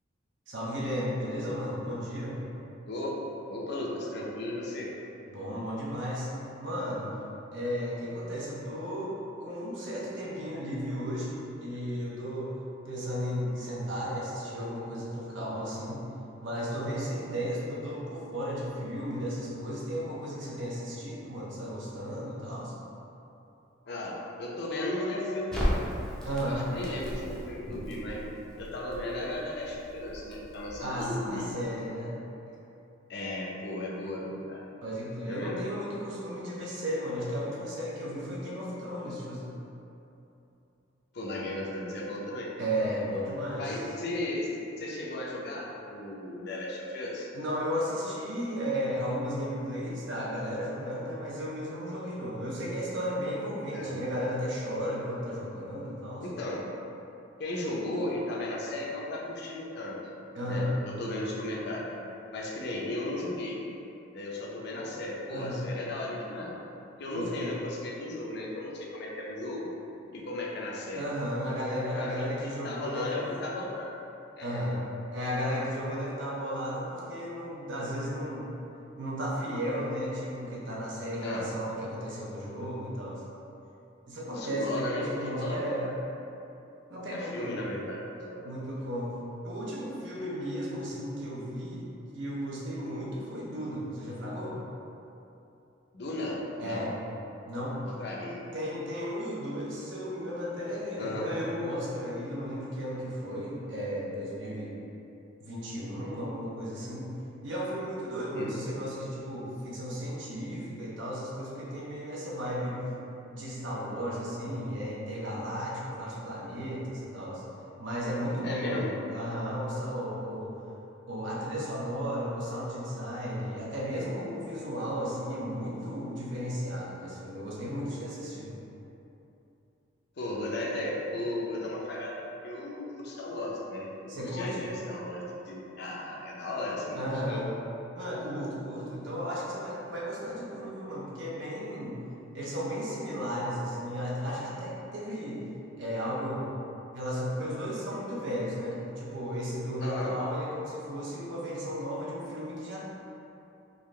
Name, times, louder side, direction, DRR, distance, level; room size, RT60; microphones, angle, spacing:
voice 1, 0.5-2.4 5.3-6.3 6.6-7.1 7.5-9.1 9.4-11.3 11.6-12.5 12.8-16.0 16.4-22.7 26.2-26.7 30.8-32.1 34.8-39.6 42.6-43.8 47.3-56.3 60.3-60.8 65.3-65.6 67.1-67.5 70.9-73.4 74.4-74.9 75.1-78.5 79.0-83.2 84.1-85.9 86.9-87.6 88.4-89.2 89.4-91.9 92.1-94.6 96.6-96.9 97.5-97.8 98.5-104.8 105.4-107.1 107.4-112.8 113.3-117.4 117.8-120.6 121.1-128.5 134.1-134.7 136.9-137.5 137.9-142.0 142.3-145.4 145.8-146.5 146.9-152.9, equal, 65° right, -5 dB, 0.7 m, -34 dB
voice 2, 3.5-4.9 23.9-25.8 26.4-28.2 28.6-31.5 33.1-34.7 35.3-35.6 41.1-42.5 43.6-44.5 44.8-47.3 53.7-54.0 56.2-56.6 57.4-60.0 60.5-61.8 62.3-63.6 64.1-66.6 67.0-69.7 70.1-71.1 71.9-74.0 74.4-74.7 81.2-81.5 84.3-85.9 87.0-88.4 95.9-96.9 97.8-98.5 101.0-101.3 108.3-108.5 118.4-118.9 130.2-132.2 132.4-137.0 137.3-137.4 149.8-150.1, left 1 dB, 60° left, -3 dB, 0.6 m, -35 dB
Crackle, 25.5-31.6, equal, 5° left, 0.5 m, -36 dB
3.7 x 2.5 x 3.1 m, 2.8 s
head